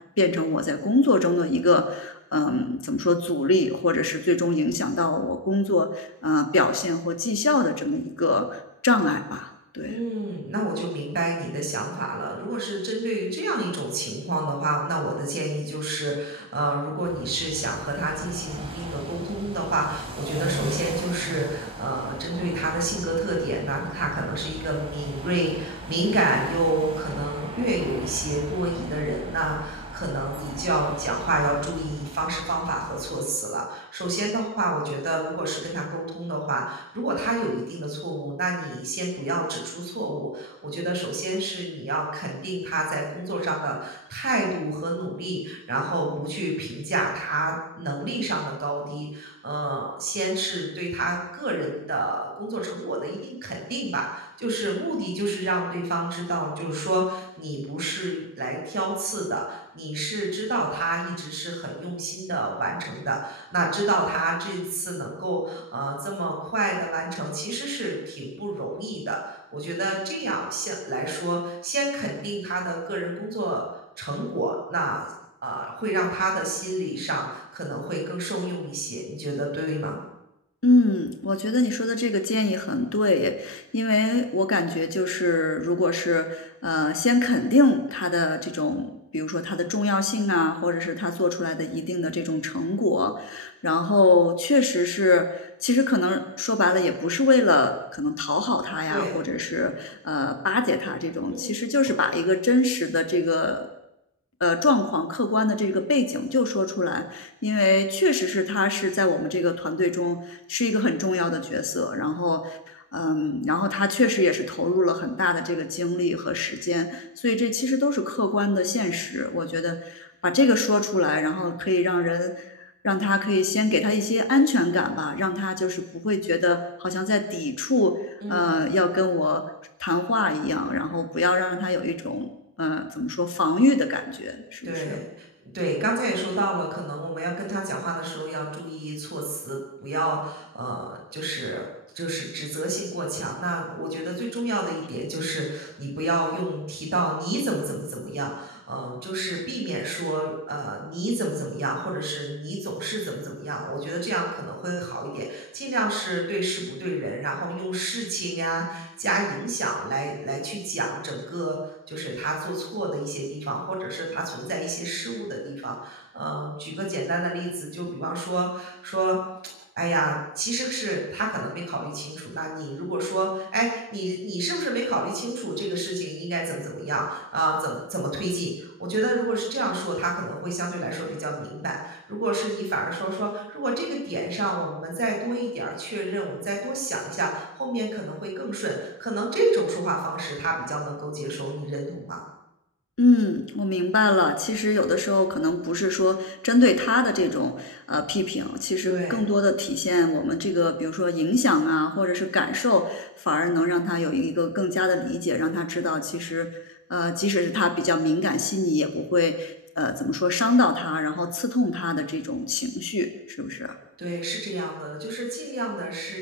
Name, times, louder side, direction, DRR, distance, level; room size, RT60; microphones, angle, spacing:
voice 1, 0.2-10.0 80.6-103.7 104.4-122.3 122.8-128.0 128.3-129.4 129.8-132.3 132.6-135.0 193.0-206.5 206.9-213.1 213.4-213.8, left 2 dB, 75° left, 8 dB, 2.3 m, -23 dB
voice 2, 9.9-73.6 74.0-75.1 75.4-80.0 98.9-99.2 101.3-101.5 128.2-128.6 134.6-135.3 135.5-141.7 142.0-169.2 169.8-192.2 198.8-199.2 214.0-216.2, right 2 dB, 50° right, 1 dB, 7.3 m, -28 dB
sound 1, 17.0-33.2, right 1 dB, 25° right, 3.5 m, -38 dB
24.0 x 12.0 x 9.2 m, 0.81 s
head